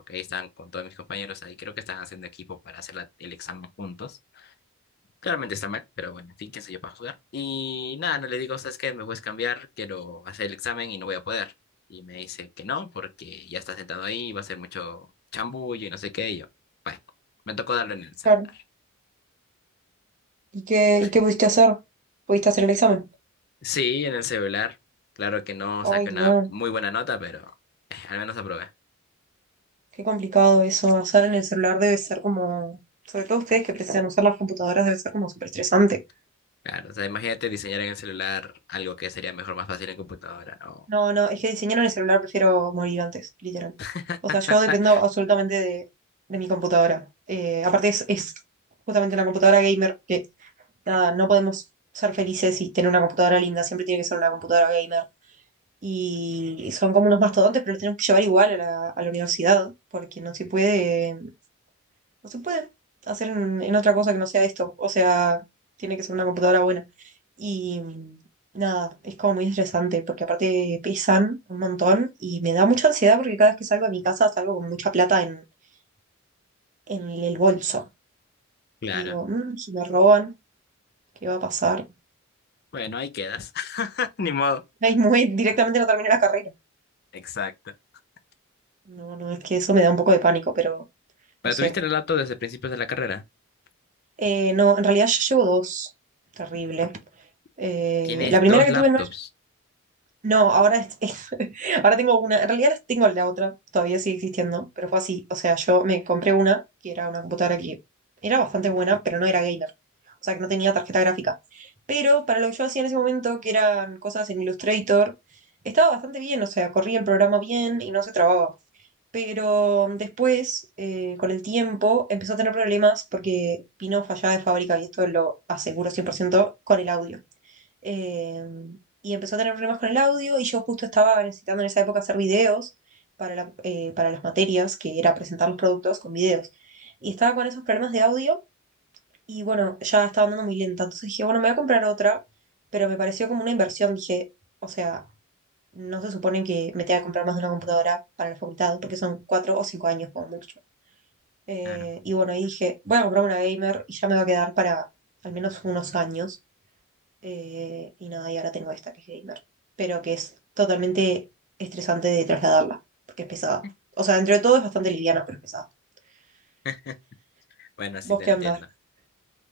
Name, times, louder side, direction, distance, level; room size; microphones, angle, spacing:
voice 1, 0.1-4.5 5.2-11.5 11.9-15.1 15.3-16.5 16.9-17.0 17.5-18.3 23.6-24.8 25.2-27.5 27.9-28.7 36.6-40.8 43.8-44.4 44.8-45.0 78.8-79.2 82.7-84.6 87.1-87.7 91.4-93.2 98.0-99.3 151.6-151.9 166.6-166.9 167.6-168.6, left 5 dB, 50° left, 0.5 m, -31 dB
voice 2, 20.5-21.8 22.3-23.1 25.8-26.5 30.0-32.8 33.1-36.0 40.9-43.7 44.3-45.8 46.3-48.3 48.9-50.2 50.9-51.6 51.9-55.0 55.8-61.3 62.3-62.7 63.1-65.4 65.8-66.8 67.4-68.2 68.5-75.4 76.9-77.8 78.9-80.3 81.2-81.9 84.8-86.5 88.9-90.8 91.4-91.7 94.2-95.9 96.4-97.0 97.6-99.0 100.2-107.8 108.2-109.7 110.2-115.1 115.7-118.5 119.1-127.2 127.8-128.8 129.0-132.7 133.2-136.5 136.8-138.4 139.3-142.2 142.7-144.2 144.6-145.0 145.8-150.5 151.5-154.8 155.2-156.4 157.2-158.8 159.1-159.4 159.8-160.3 160.6-161.2 161.6-162.8 163.2-163.6 164.0-165.6 168.1-168.6, right 3 dB, 35° right, 0.6 m, -22 dB
3.0 x 2.4 x 3.5 m
head